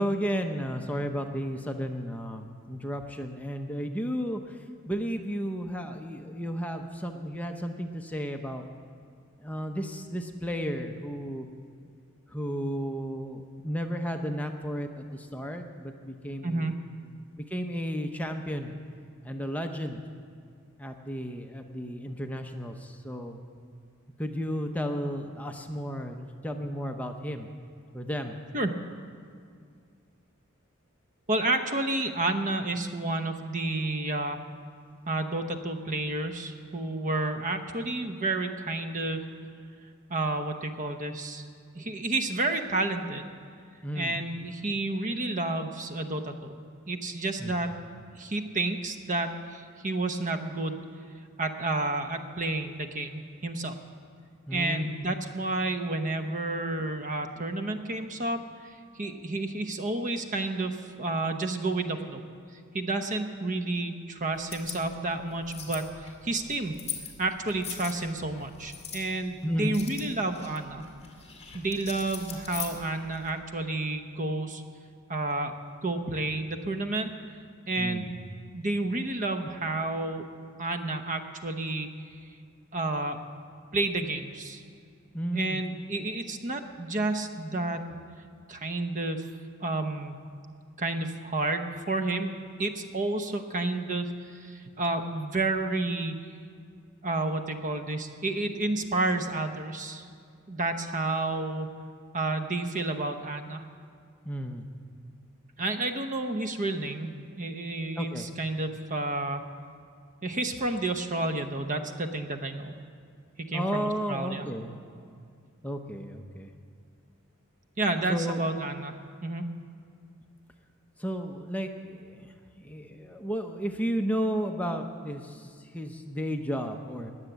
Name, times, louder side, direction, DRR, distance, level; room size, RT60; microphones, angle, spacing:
voice 1, 0.0-8.6 9.4-11.5 12.3-16.7 17.4-18.7 19.2-20.0 20.8-23.4 24.2-27.5 27.9-28.4 43.8-44.2 47.4-47.5 54.5-55.1 69.4-69.7 77.8-78.1 85.1-85.6 104.2-104.7 108.0-108.3 113.5-114.7 115.6-116.5 118.1-118.4 121.0-127.1, equal, 5° left, 4 dB, 0.7 m, -33 dB
voice 2, 16.4-16.7 28.5-28.7 31.3-34.4 35.1-39.2 40.1-41.4 41.7-43.3 43.9-46.5 46.9-47.7 48.1-50.8 51.4-53.7 54.5-62.2 62.7-66.8 67.2-70.8 71.5-74.6 75.1-75.5 75.8-77.1 77.7-78.1 78.5-80.2 80.6-81.9 82.7-83.2 83.7-84.6 85.3-88.0 88.5-89.2 89.6-90.2 90.8-92.3 92.6-96.2 97.0-100.1 100.5-101.7 102.1-103.6 105.6-109.4 110.2-112.7 113.4-114.5 117.8-119.4, right 2 dB, 40° right, 7 dB, 0.9 m, -30 dB
sound 1, 64.3-73.3, left 7 dB, 30° left, 2.2 m, -42 dB
20.0 x 7.4 x 8.0 m, 2.2 s
head